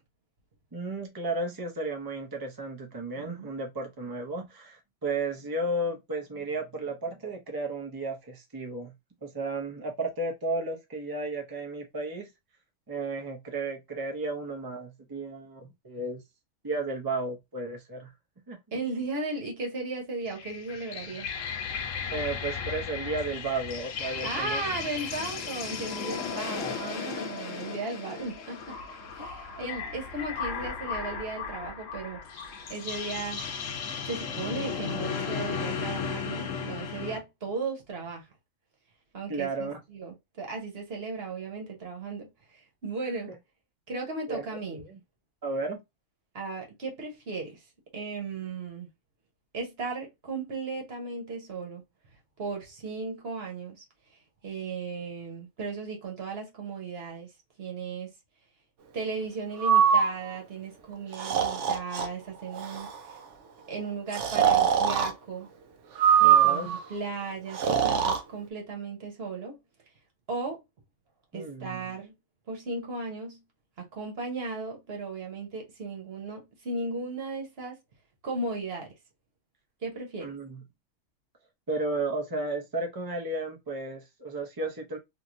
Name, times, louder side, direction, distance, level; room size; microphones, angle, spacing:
voice 1, 0.7-8.9 9.2-12.3 12.9-16.2 16.6-18.1 18.5-18.6 22.1-24.6 26.5-27.0 29.2-29.3 29.5-29.7 39.3-39.8 44.3-45.0 45.4-45.8 66.2-66.7 71.3-71.9 80.2-80.6 81.7-85.0, right 2 dB, 30° right, 0.4 m, -33 dB
voice 2, 3.1-3.5 18.7-21.3 24.2-28.8 29.1-32.2 32.7-33.4 34.0-38.3 39.1-43.3 43.9-44.8 46.3-47.6 47.9-48.9 49.5-51.8 52.4-53.8 54.4-57.3 57.6-58.1 58.9-63.2 63.7-65.5 66.2-69.6 70.3-70.6 71.3-72.1 72.5-73.4 73.8-77.8 78.2-78.9 79.8-80.3, right 3 dB, 55° right, 1.2 m, -36 dB
sound 1, 20.3-37.2, left 6 dB, 80° left, 1.1 m, -35 dB
Breathing, 59.6-60.1 61.1-62.1 62.5-62.9 64.1-65.1 66.0-66.8 67.5-68.2, right 8 dB, 75° right, 0.9 m, -22 dB
3.1 x 2.6 x 2.5 m
omnidirectional pair, 1.3 m